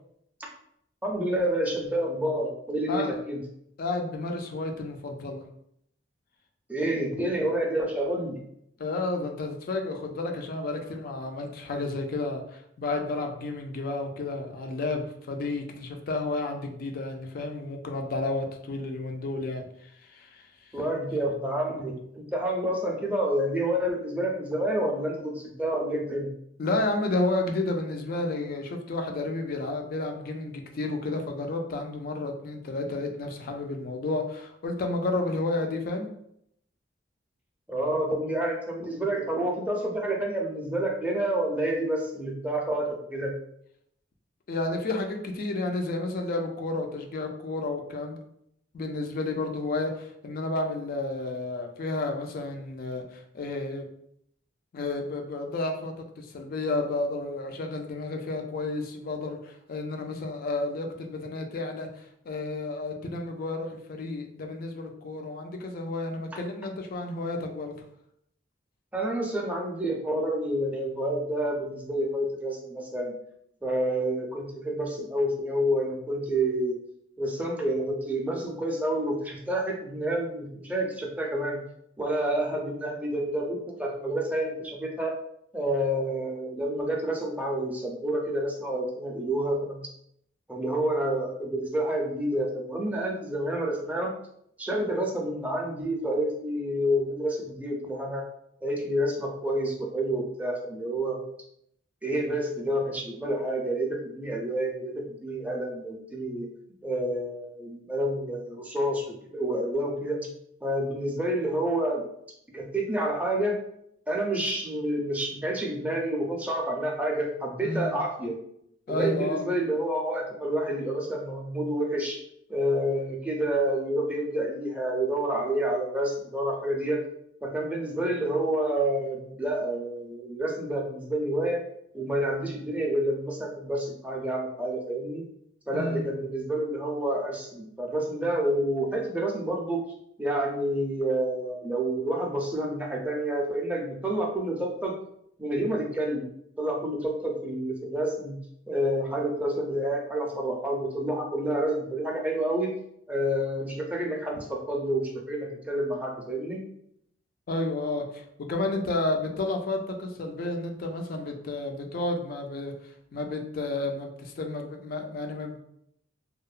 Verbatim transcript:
الحمد لله يا باشا، انت إيه اخبار ايه قاعد دنيتك كده؟ قاعد بمارس هوايتي المفضلة. ايه الدنيا وقعت يا باشا، قول لي. اه ده انت هتتفاجئ، خد بالك عشان انا بقالي كتير ما عملتش حاجة زي كده. قاعد بلعب جيمنج بقى وكده على اللاب، فدي اكتشفتها هواية عندي جديدة يعني فاهم، وممكن اقضي عليها وقت طويل اليومين دول يعني. وقعت يا ابن عمي، انت حابب اصلا كده يعني؟ دي هوايه بالنسبه لك من زمان ولا انت كنت سبتها ولا ايه الدنيا؟ لا يا عم، ده هواية جديدة بالنسبة لي. شفت واحد قريبي بيلعب بيلعب جيمنج كتير وكده، فجربت عنده مرة اتنين تلاتة، لقيت نفسي حابب الموضوع. قلت اما اجرب الهواية دي فاهم. اه طب يعني انت بالنسبه لك، طب هو انت اصلا في حاجه تانيه بالنسبه لك غيرها ولا هي دي بس اللي بتضيع فيها وقتك وكده؟ يعني في حاجات كتير يعني زي مثلا لعب الكورة وتشجيع الكورة والكلام ده، بالنسبة لي برضه هواية. إن أنا بعمل آه، فيها مثلا آه، آه، ب- بضيع فيها طاقتي السلبية، بقدر أشغل دماغي فيها كويس، بقدر إن أنا مثلا آه، لياقتي البدنية تعلى، آه، تنمي جوايا روح الفريق. ده بالنسبة للكورة، وعندي كذا هواية. أنا ما اتكلمنا أنت شوية عن هواياتك برضه. انا مثلا عندي حوار ال- الهوايات ده، بالنسبه لي هوايه الرسم مثلا. فكنت بحب ارسم قوي في الاول، وكنت رسمت يعني كنت برسم كويس قوي، واكتشفتها حته ان هي مش انا اكتشفتها كمان، ولا احد من اهلي، ده مدرسه بتاعت المدرسه هي اللي اكتشفتها. آه لما جت رسمت على السبوره كده رسمه وقالت لنا نقلوها، فانا اللي هو انا كان بالنسبه لي حاجه جديده. فالمهم نقلت زي ما رسمناها، شافت الرسمه اللي من عندي فقالت لي انت راسم دي؟ قلت لها انا. قالت لي رسمك كويس وحلو وبتاع. فاللي هو ايه الرسم ده؟ ما كانش في دماغي حاجه، لقيتها تديني الوان، ولقيتها تديني قلم، وتديني آه قلم رصاص وك- والوان وكده. فبالنسبه لي اللي هو كفتني على حاجه انا مش مش ما كانتش في دماغي وما كنتش اعرف عنها حاجه، فحبيتها امم. عافيه. فبقيت بالنسبه أيوه. لي اللي هو وقت ما الواحد يبقى مثلا موده وحش آه كده، يروح يلجأ ليها، يدور عليها على الرسم، يدور على الحاجه ديت. فكان بالنسبه لي اللي هو لا، آه، الرسم ده بالنسبه لي هوايه، وما يعديش الدنيا غير لما مثلا اكون برسم حاجه، اعمل حاجه، فاهمني؟ فلا ده امم. كان بالنسبه لي اللي هو ارسم. فالرسم ده وحته الرسم برضو يعني، آه، لو الواحد بص لها من ناحيه تانيه، فانك بتطلع كل طاقتك من غير ما تتكلم. بتطلع كل طاقتك في ال- في الرسم. آه، حاجه انت مثلا مضايقاك، حاجه مفرحاك، بتطلعها كلها رسم. فدي حاجه حلوه قوي. آه، مش محتاج انك حد تفضفض له، ومش محتاج انك تتكلم مع حد، فاهمني؟ ايوه اه. وكمان انت بتطلع فيها الطاقه السلبيه، ان انت مثلا بت... بتقعد ما ب... ما بت... ما بتست ما, ب... ما... ما يعني ما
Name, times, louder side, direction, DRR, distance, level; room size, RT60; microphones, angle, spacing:
voice 1, 1.0-3.4 6.7-8.4 20.7-26.3 37.7-43.3 68.9-73.1 73.6-76.8 77.2-81.6 82.0-85.1 85.5-89.8 90.5-94.1 94.6-98.2 98.6-101.2 102.0-106.5 106.8-110.3 110.6-112.0 112.5-113.6 114.1-118.3 118.9-122.2 122.5-127.0 127.4-131.6 131.9-135.2 135.7-139.8 140.2-144.9 145.4-146.3 146.6-148.4 148.7-152.7 153.1-156.6, right 1 dB, 10° right, -1 dB, 0.4 m, -29 dB
voice 2, 3.8-5.4 8.8-20.5 26.6-36.1 44.5-48.2 48.7-53.8 54.7-67.7 117.6-118.0 118.9-119.5 135.7-136.1 157.5-165.6, left 2 dB, 50° left, 4 dB, 0.4 m, -31 dB
2.8 x 2.0 x 2.4 m, 0.72 s
head